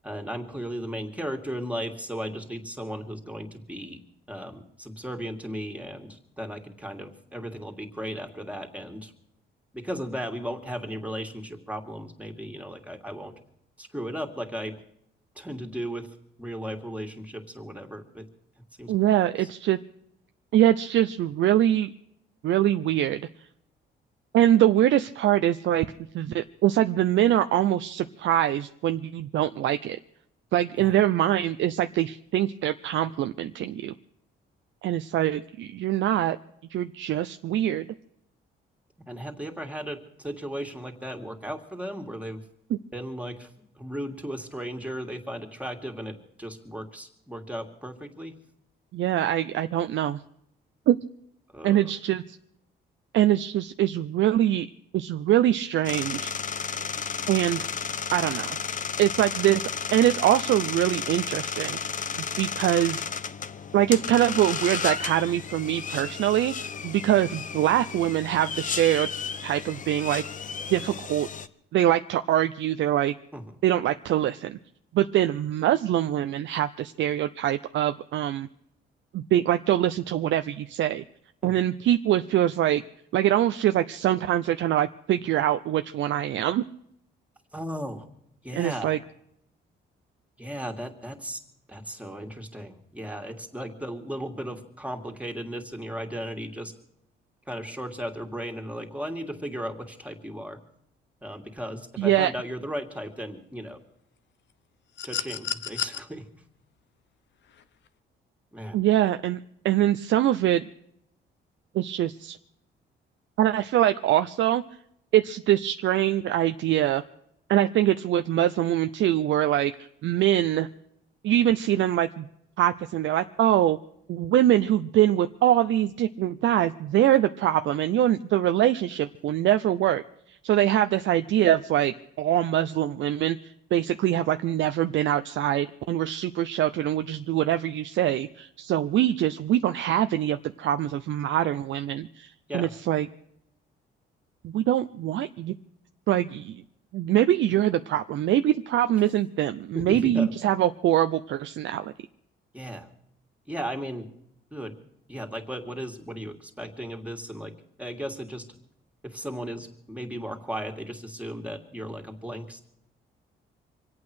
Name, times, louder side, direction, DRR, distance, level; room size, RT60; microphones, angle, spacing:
voice 1, 0.0-4.0 4.3-9.1 9.7-13.3 13.8-14.7 15.4-16.1 16.4-18.2 18.8-19.5 30.8-31.0 39.1-42.4 42.9-43.5 43.7-48.4 51.5-51.9 73.3-73.4 81.4-81.5 87.5-88.0 88.4-88.9 90.4-91.4 91.7-96.7 97.5-100.6 101.2-103.8 105.0-106.3 108.5-108.8 142.5-142.7 149.7-150.3 152.5-152.9 153.5-154.1 154.5-154.8 155.1-157.5 157.8-158.6 159.0-162.6, equal, 5° right, 3 dB, 2.6 m, -36 dB
voice 2, 18.9-19.8 20.5-21.9 22.4-23.3 24.3-25.9 26.1-30.0 30.5-33.9 34.8-36.4 36.7-37.9 48.9-50.2 50.9-51.0 51.6-52.4 53.1-54.7 54.9-56.3 57.3-57.6 58.1-58.5 59.0-59.6 59.9-63.0 63.7-66.5 66.8-69.1 69.4-70.2 70.7-71.3 71.7-73.1 73.6-74.6 74.9-78.5 79.1-81.0 81.4-82.8 83.1-86.6 88.5-89.0 102.0-102.3 108.7-109.4 109.6-110.6 111.7-112.4 113.4-114.6 115.1-117.0 117.5-119.7 120.0-120.7 121.2-122.3 122.6-123.8 124.1-130.0 130.4-143.1 144.4-145.5 146.1-146.6 146.9-151.9, right 12 dB, 70° right, 9 dB, 0.6 m, -23 dB
sound 1, 55.9-71.5, left 6 dB, 40° left, 1.0 m, -33 dB
sound 2, 105.0-106.0 107.5-107.6, left 10 dB, 65° left, 1.1 m, -31 dB
25.0 x 8.7 x 6.3 m, 0.74 s
cardioid pair, 90°, 20 cm